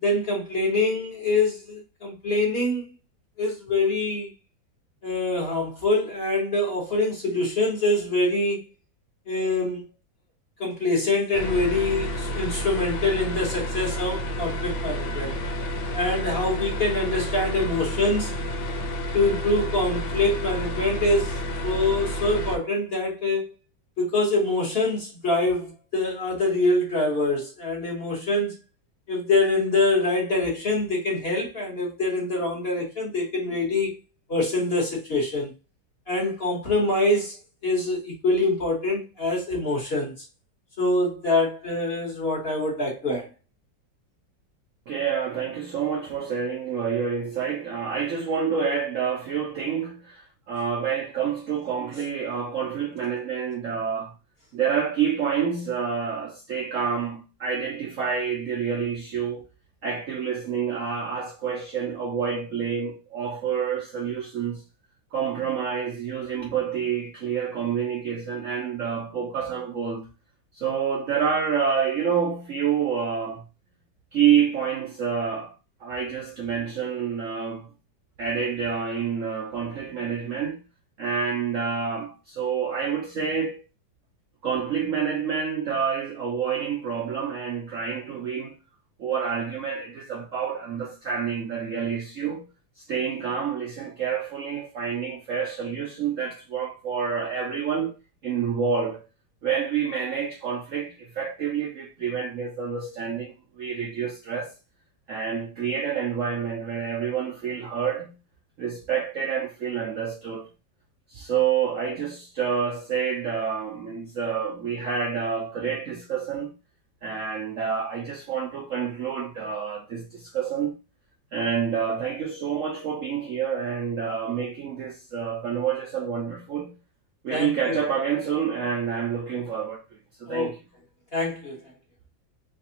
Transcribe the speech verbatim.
then complaining is complaining is very uh, harmful, and offering solutions is very um, complacent and very instrumental in the success of conflict management. And how we can understand emotions to improve conflict management is so, so important that uh, because emotions drive the are the real drivers, and emotions, if they're in the right direction they can help, and if they're in the wrong direction they can really worsen the situation. And compromise is equally important as emotions. So that uh, is what I would like to add. Okay, uh, thank you so much for sharing uh, your insight. Uh, I just want to add a few things uh, when it comes to conflict, uh, conflict management. Uh, there are key points: uh, stay calm, identify the real issue, active listening, uh, ask question, avoid blame, offer solutions, compromise, use empathy, clear communication, and uh, focus on goals. So there are, uh, you know, few. Uh, key points uh, I just mentioned uh, added uh, in uh, conflict management. And uh, so I would say conflict management uh, is avoiding problem and trying to win over argument. It is about understanding the real issue, staying calm, listen carefully, finding fair solution that's work for everyone involved. When we manage conflict effectively, we prevent misunderstanding, we reduce stress, and create an environment where everyone feel heard, respected, and feel understood. So I just uh, said uh, means uh, we had a great discussion, and uh, I just want to conclude uh, this discussion. And uh, thank you so much for being here and uh, making this uh, conversation wonderful. We will Thank catch you. up again soon, and I'm looking forward to it. So thank you. Okay. Thank you. Thank you.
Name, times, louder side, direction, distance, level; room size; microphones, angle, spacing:
voice 1, 0.0-2.8 3.4-4.3 5.0-8.6 9.3-9.8 10.6-15.3 15.9-18.3 19.1-23.5 24.0-28.5 29.1-33.9 34.3-35.5 36.1-37.4 37.6-40.1 40.8-43.3 127.3-127.8 130.3-130.5 131.1-131.6, left 2 dB, 35° left, 1.2 m, -25 dB
sound 1, 11.3-22.6, equal, 90° left, 1.5 m, -30 dB
voice 2, 44.9-54.1 54.5-59.5 59.8-64.6 65.1-70.1 70.5-73.4 74.1-75.5 75.8-77.7 78.2-80.6 81.0-83.6 84.4-88.6 89.0-92.4 92.8-97.9 98.2-99.0 99.4-104.5 105.1-108.1 108.6-110.5 111.1-116.5 117.0-120.8 121.3-126.7 127.2-129.8 130.2-130.6, right 7 dB, 65° right, 0.8 m, -28 dB
3.4 x 3.3 x 2.8 m
omnidirectional pair, 2.0 m